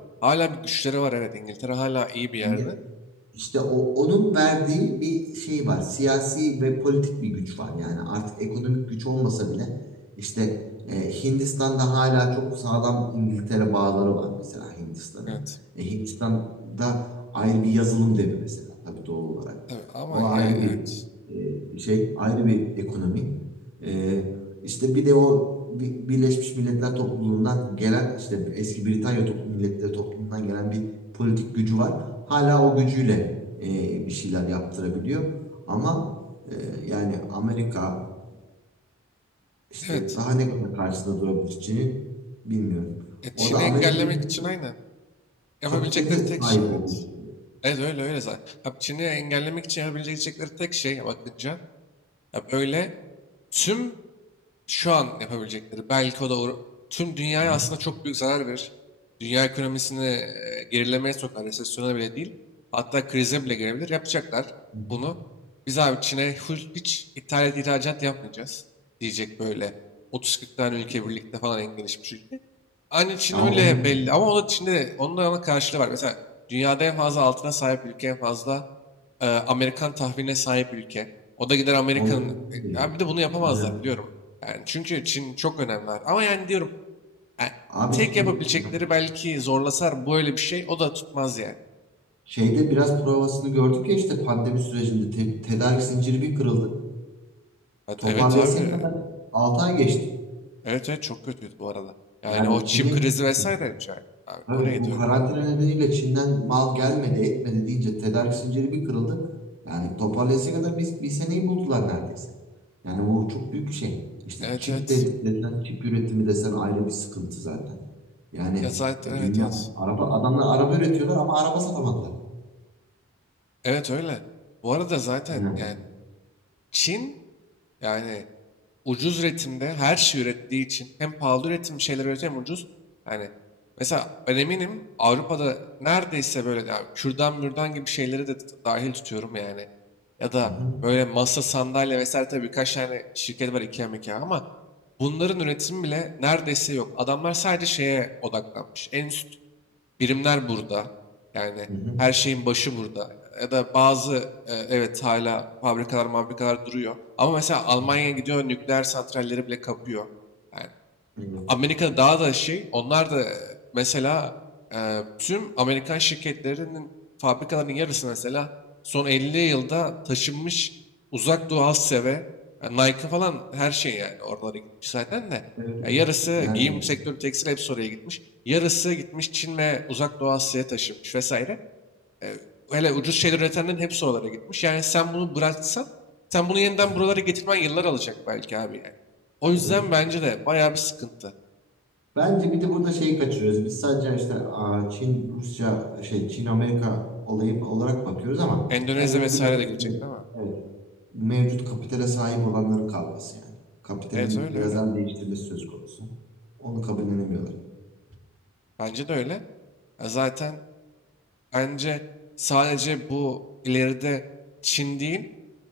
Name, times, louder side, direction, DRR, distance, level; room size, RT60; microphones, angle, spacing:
voice 1, 0.2-2.7 15.3-15.6 19.7-21.0 39.8-40.2 43.4-44.7 45.6-46.0 46.4-46.8 47.6-48.5 48.8-51.6 52.3-52.9 53.5-54.0 54.7-56.6 56.9-58.7 59.2-62.3 62.7-64.5 64.9-65.1 65.7-67.0 67.3-68.6 69.0-69.7 70.2-72.2 72.9-76.2 76.5-78.6 79.2-81.1 81.4-84.1 84.4-86.7 87.4-87.5 87.9-91.5 97.9-98.8 100.6-101.9 102.2-104.0 104.3-105.0 114.4-115.0 118.6-119.7 123.6-124.2 124.6-125.7 126.7-127.1 127.8-128.2 128.9-132.6 133.1-133.3 133.8-138.4 138.6-139.7 140.2-140.5 140.8-144.4 145.0-149.2 150.0-150.9 151.3-151.7 152.0-160.1 160.5-160.7 161.5-164.3 164.7-166.9 167.2-168.5 168.8-170.7 171.1-172.2 172.6-175.4 175.8-178.2 178.5-181.6 182.2-182.4 182.7-185.8 186.3-188.9 189.4-191.3 198.7-200.2 204.1-204.8 208.8-209.4 210.0-210.6 211.5-212.0 212.4-214.2 214.6-215.2, left 4 dB, 30° left, 13 dB, 0.6 m, -25 dB
voice 2, 3.3-9.7 10.2-10.6 10.8-15.4 15.7-17.0 17.3-18.6 18.8-19.5 20.1-20.8 21.3-23.3 23.8-24.3 24.6-30.8 31.1-32.0 32.3-33.3 33.6-35.3 35.7-36.1 36.4-38.0 39.7-42.0 42.4-42.8 43.3-44.1 44.4-44.5 45.7-46.9 47.2-47.3 57.4-57.6 64.7-65.0 73.3-73.8 81.9-82.8 83.4-83.7 87.7-88.6 92.3-96.7 98.0-99.1 99.3-100.0 102.3-103.0 104.5-109.2 109.6-112.2 112.8-114.0 114.2-117.8 118.3-118.7 119.0-122.1 125.3-125.6 140.4-140.7 151.7-152.0 161.2-161.4 175.6-176.0 176.4-176.8 189.4-189.8 192.2-198.6 199.0-199.5 199.8-200.0 200.3-200.5 201.1-203.4 203.8-206.1 206.6-207.5, right 1 dB, 65° right, 0 dB, 2.8 m, -24 dB
20.5 x 16.0 x 4.0 m, 1.2 s
head